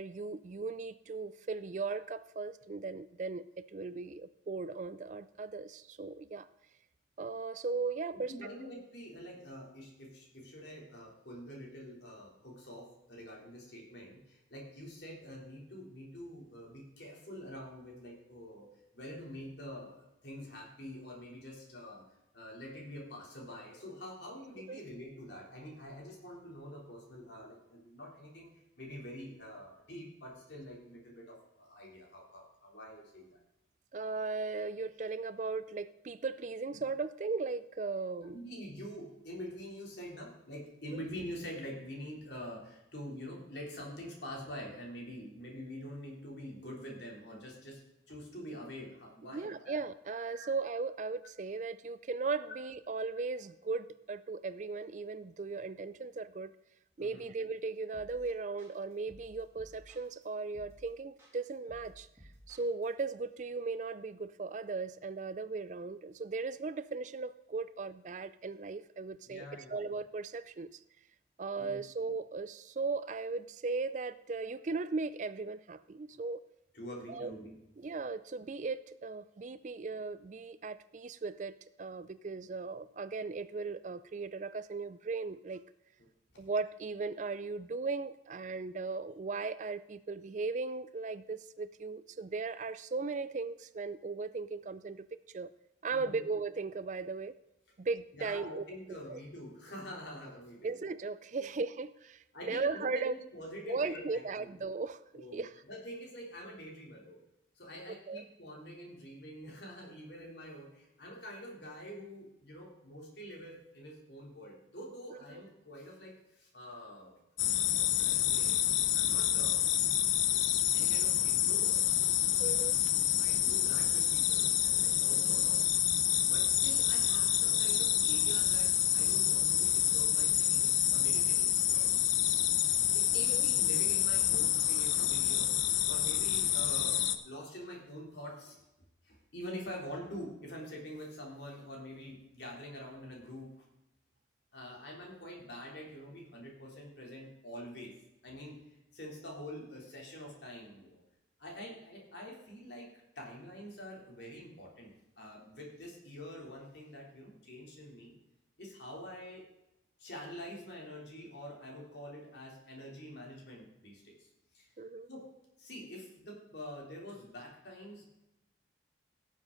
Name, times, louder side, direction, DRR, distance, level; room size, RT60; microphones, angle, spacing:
voice 1, 0.0-6.5 7.2-8.3 24.7-24.8 33.9-38.4 40.9-41.0 49.3-56.5 57.0-62.1 62.5-70.8 71.4-76.4 77.1-77.3 77.8-85.6 86.4-95.5 95.8-97.3 97.8-99.2 100.6-103.1 103.7-105.5 108.1-108.2 115.3-115.4 122.4-122.8 133.1-133.5 164.8-165.1, right 4 dB, 40° right, 15 dB, 0.4 m, -37 dB
voice 2, 8.3-18.7 18.9-22.0 22.3-28.5 28.8-33.4 38.3-47.8 48.1-49.7 50.3-50.5 57.0-57.2 69.3-69.7 71.6-71.8 76.7-77.5 86.3-86.4 95.9-96.2 98.1-100.8 101.4-101.5 102.3-104.5 105.1-107.2 107.5-117.2 117.7-119.8 120.7-122.1 123.2-125.6 126.3-131.9 132.2-132.4 132.6-135.5 135.8-138.6 139.0-143.5 144.5-147.9 148.2-151.0 151.4-152.9 153.1-154.9 155.2-158.1 158.6-159.4 160.0-164.3 164.5-164.7 165.1-165.2 165.6-168.0, equal, 65° left, -2 dB, 3.5 m, -46 dB
sound 1, 57.9-58.3 58.6-60.2 60.5-60.9 61.2-63.0, equal, 15° right, 2.9 m, -57 dB
sound 2, 117.4-137.2, left 11 dB, 85° left, 0.8 m, -28 dB
17.0 x 7.3 x 3.9 m, 0.91 s
head